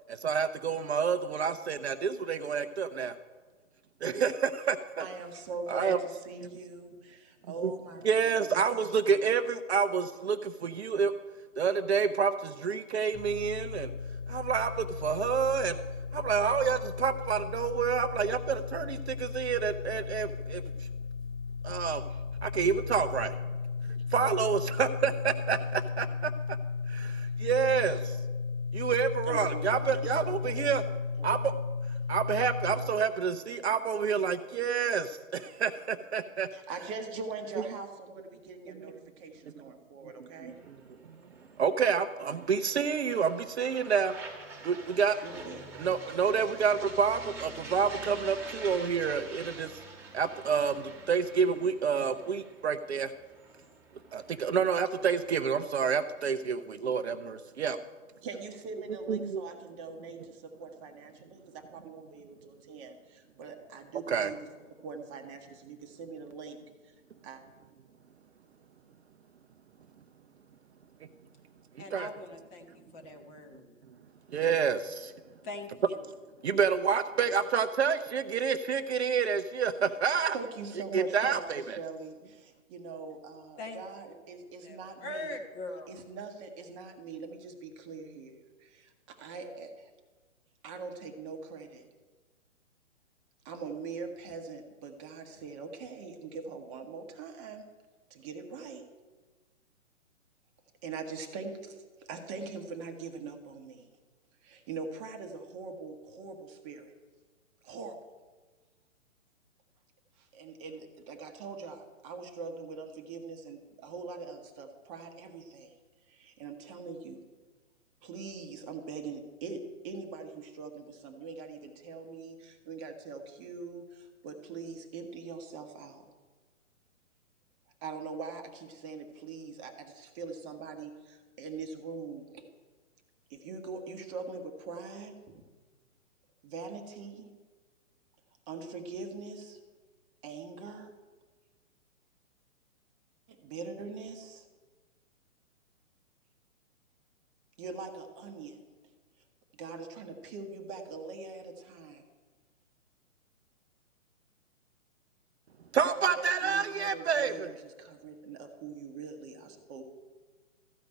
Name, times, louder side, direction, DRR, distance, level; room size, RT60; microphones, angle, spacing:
voice 1, 0.1-3.1 4.0-5.1 5.7-6.0 7.6-7.7 8.0-11.1 11.6-13.9 14.3-15.8 16.1-20.6 21.6-22.0 22.4-23.3 24.1-26.3 26.9-28.2 28.7-30.8 31.2-31.5 32.1-36.5 39.5-39.6 40.4-40.8 41.6-44.2 44.6-45.2 45.8-49.7 50.1-53.1 54.1-57.8 59.1-59.4 64.1-64.3 71.9-72.1 74.3-75.1 76.4-80.4 80.9-81.8 155.7-157.5, right 6 dB, 50° right, 9 dB, 0.6 m, -28 dB
voice 2, 5.0-8.5 23.4-23.6 27.1-27.2 29.3-30.1 30.4-31.0 36.5-40.6 44.9-45.8 58.2-64.5 64.8-66.9 67.2-67.4 79.9-80.0 80.3-85.4 85.9-89.9 90.6-91.8 93.4-97.6 98.1-98.8 100.8-103.9 104.4-106.9 107.6-108.1 110.2-115.7 116.1-117.2 118.0-126.0 127.8-132.4 133.3-135.4 136.4-137.3 138.5-139.6 140.2-140.9 143.3-144.5 147.6-148.6 149.6-152.0 155.8-159.8, right 4 dB, 20° right, 5 dB, 1.1 m, -42 dB
sound 1, 13.1-32.8, left 5 dB, 50° left, 2.0 m, -35 dB
sound 2, 40.5-55.3, right 3 dB, 5° right, 1.5 m, -47 dB
voice 3, 71.8-73.7 75.4-76.0 77.2-77.4 83.6-83.8 84.6-86.0, left 2 dB, 20° left, 3 dB, 1.0 m, -42 dB
14.0 x 5.1 x 9.1 m, 1.3 s
figure-of-eight pair, 140°, 41 cm